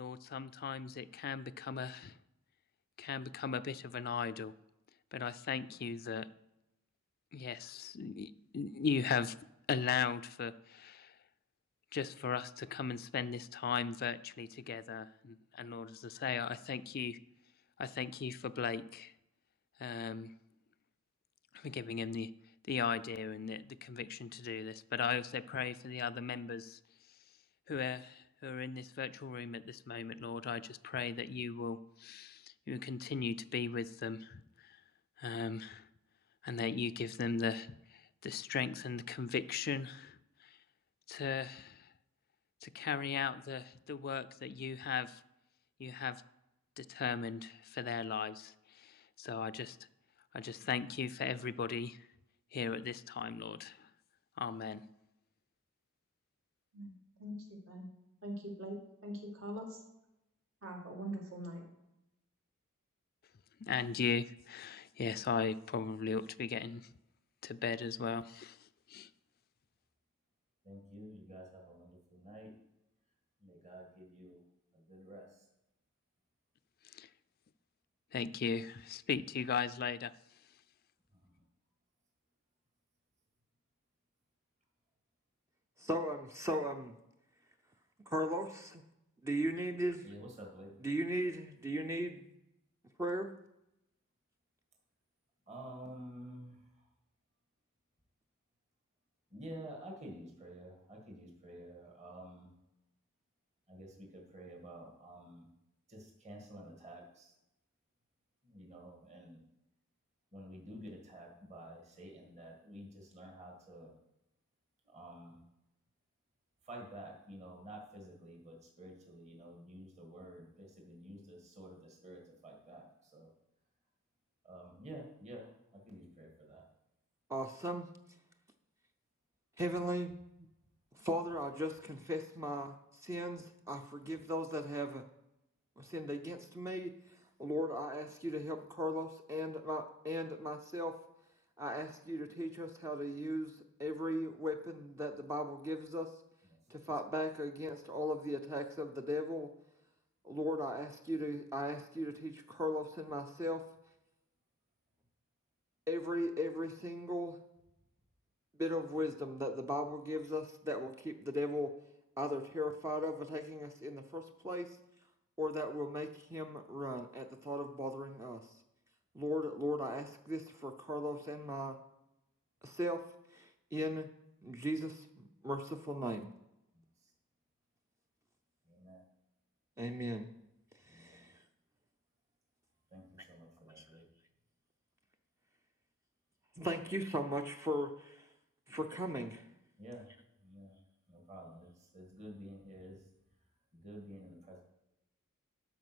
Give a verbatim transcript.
Or sometimes it can become a can become a bit of an idol. But I thank you that, yes, you have allowed for just for us to come and spend this time virtually together. And, and Lord, as I say, I thank you. I thank you for Blake, um, for giving him the the idea and the, the conviction to do this. But I also pray for the other members who are who are in this virtual room at this moment, Lord. I just pray that you will you will continue to be with them, um, and that you give them the the strength and the conviction to to carry out the, the work that you have you have determined for their lives. So I just I just thank you for everybody here at this time, Lord. Amen. Thank you, Ben. Thank you, Blake. Thank you, Carlos. Have a wonderful night. And you. Yes, I probably ought to be getting to bed as well. Thank you. You guys have a wonderful night. May God give you a good rest. Thank you. Speak to you guys later. So, um, so, um, Carlos, do you need this? Yeah, what's up, Blake? Do you need, do you need prayer? Um, yeah, I could use prayer. I could use prayer. Um, I guess we could pray about, um, just canceling attacks, you know, and when we do get attacked by Satan, that we just learn how to, um, fight back, you know, not physically, but spiritually, you know, use the word, basically use the sword of the spirit to fight back. So, um, yeah, yeah, I can use prayer for that. Awesome. Heavenly Father, I just confess my sins. I forgive those that have sinned against me. Lord, I ask you to help Carlos and my, and myself. I ask you to teach us how to use every weapon that the Bible gives us to fight back against all of the attacks of the devil. Lord, I ask you to I ask you to teach Carlos and myself every every single bit of wisdom that the Bible gives us that will keep the devil either terrified of attacking us in the first place, or that will make him run at the thought of bothering us. Lord, Lord, I ask this for Carlos and myself in Jesus' merciful name. Amen. Amen. Thank you so much for that, Blake. Thank you so much for for coming. Yeah, yeah, no problem. It's it's good being here. It's good being in the presence.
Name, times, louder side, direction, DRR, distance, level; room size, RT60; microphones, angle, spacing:
voice 1, 0.0-2.1 3.0-4.5 5.1-6.3 7.3-9.3 9.7-11.1 11.9-17.2 17.8-19.1 19.8-20.3 21.5-22.3 22.7-26.8 27.7-34.8 35.2-35.8 36.4-37.7 38.2-40.6 41.1-41.9 42.6-45.2 45.8-46.2 46.8-49.8 50.3-52.0 52.5-53.9 54.4-54.8 63.6-66.9 67.4-68.6 68.9-69.1 76.9-77.1 78.1-80.1, left 6 dB, 45° left, 15 dB, 0.4 m, -38 dB
voice 2, 57.2-57.9 58.2-58.8 59.0-59.1 59.4-59.7 60.6-61.6, right 1 dB, 60° right, 0 dB, 2.4 m, -42 dB
voice 3, 70.7-72.5 73.4-74.4 74.9-75.2 90.0-90.7 95.5-96.5 99.3-102.5 103.7-105.4 105.9-106.0 106.2-107.3 108.5-109.4 110.3-113.9 114.9-115.4 116.7-122.8 123.1-123.3 124.5-125.4 125.9-126.6 178.7-179.0 181.0-181.1 182.9-184.0 189.8-190.0 190.4-190.7 191.1-191.7 191.9-193.0 193.8-194.6, right 1 dB, 30° right, 0 dB, 1.9 m, -50 dB
voice 4, 85.8-86.9 88.1-88.8 89.2-90.0 90.8-92.3 93.0-93.3 127.3-127.9 129.6-130.1 130.4-130.5 131.0-135.0 135.8-136.9 137.4-140.9 141.6-143.5 143.8-146.1 146.7-149.5 150.2-153.6 155.9-157.4 158.6-161.7 162.2-164.7 165.4-168.4 169.1-171.8 172.6-173.0 173.3-174.1 174.4-176.3 179.8-180.3 180.9-181.3 183.8-183.9 186.6-188.3 188.7-189.4, equal, 15° right, 5 dB, 0.5 m, -38 dB
12.5 x 5.0 x 6.2 m, 0.89 s
head